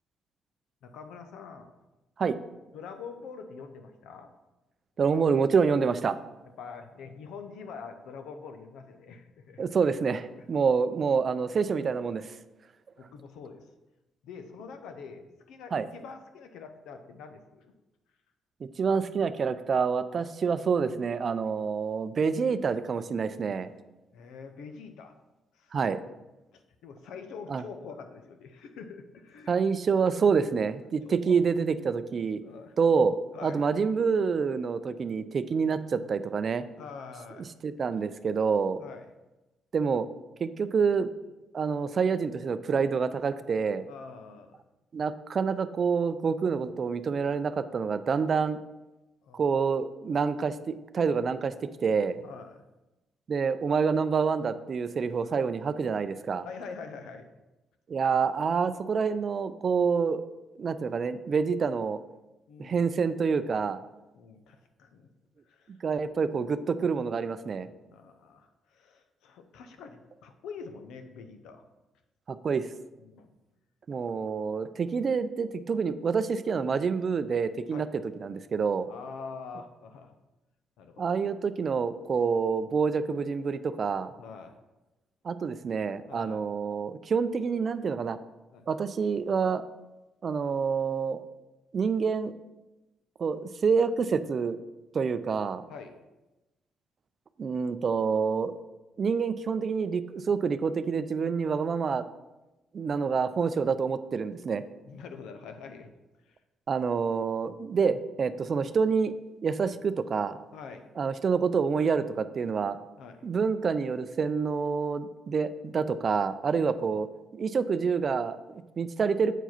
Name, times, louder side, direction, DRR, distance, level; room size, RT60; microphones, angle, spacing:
voice 1, 0.8-1.7 2.7-4.3 6.6-9.7 10.3-10.5 13.0-13.6 14.2-17.7 21.3-21.5 24.1-25.1 25.5-25.8 26.5-29.6 31.1-31.3 32.4-32.7 33.3-33.6 36.8-37.5 38.8-39.1 43.9-44.6 49.2-49.5 52.2-52.6 56.4-57.2 62.5-62.9 64.1-65.1 65.5-65.7 67.9-71.7 73.0-73.3 77.7-77.8 78.9-80.1 80.8-81.2 82.1-82.2 84.2-84.5 86.1-86.4 88.5-88.7 95.7-96.0 102.9-103.2 104.8-105.9 106.3-106.4 108.3-108.5 110.5-110.9 113.0-113.2 116.5-116.9, left 5 dB, 85° left, 7 dB, 0.7 m, -45 dB
voice 2, 5.0-6.2 9.6-12.3 15.7-15.9 18.8-23.7 25.7-26.0 27.5-27.6 29.5-32.4 32.8-33.1 33.4-36.6 37.6-38.8 39.7-40.1 40.4-41.1 41.5-43.9 44.9-48.6 49.3-51.5 51.8-52.2 53.3-56.5 57.9-60.2 60.6-62.0 62.6-63.8 65.8-67.7 72.3-72.7 73.9-78.9 81.0-84.1 85.2-88.2 88.7-89.6 90.2-91.2 91.7-92.3 93.2-94.6 94.9-95.6 97.4-98.6 99.0-102.1 102.7-104.6 106.7-109.1 109.4-110.4 111.0-112.8 113.2-119.3, right 5 dB, 45° right, 13 dB, 0.4 m, -27 dB
7.9 x 4.7 x 4.4 m, 1.0 s
cardioid pair, 90°, 0 cm